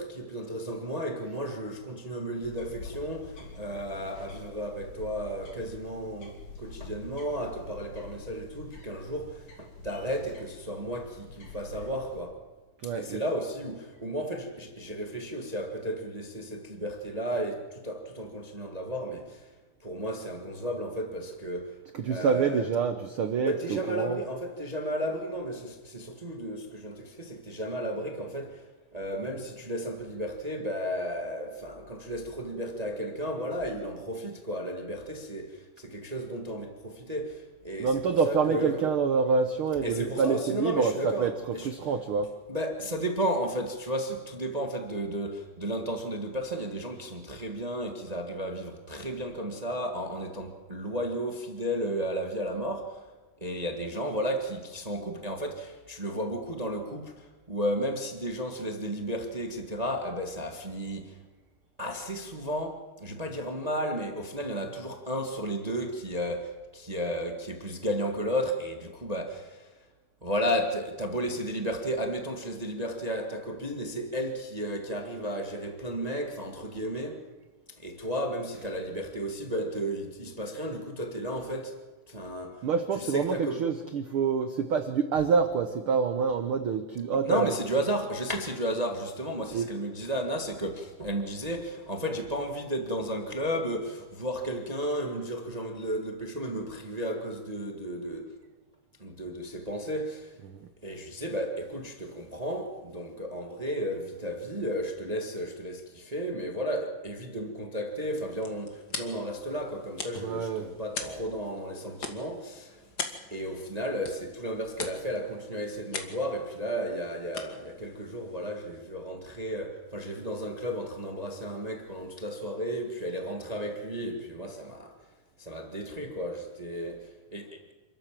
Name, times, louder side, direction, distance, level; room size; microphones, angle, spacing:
voice 1, 0.0-12.4 12.8-19.5 19.8-21.8 22.1-22.7 23.4-38.9 39.8-41.7 42.5-53.1 53.4-61.2 61.8-69.7 70.2-77.3 77.7-81.8 82.1-82.6 82.9-83.7 87.2-98.3 99.0-100.3 100.8-112.8 113.3-125.0 125.4-127.7, equal, 40° right, 0.5 m, -33 dB
sound 1, 2.4-12.2, left 2 dB, 85° left, 6.1 m, -46 dB
voice 2, 12.8-13.2 21.9-24.2 37.8-41.3 41.6-42.3 82.6-87.5 89.5-89.7 100.5-100.7 110.1-110.7, right 5 dB, 80° right, 1.2 m, -27 dB
sound 2, 107.9-119.1, left 4 dB, 40° left, 1.8 m, -43 dB
27.5 x 13.0 x 7.5 m
omnidirectional pair, 3.8 m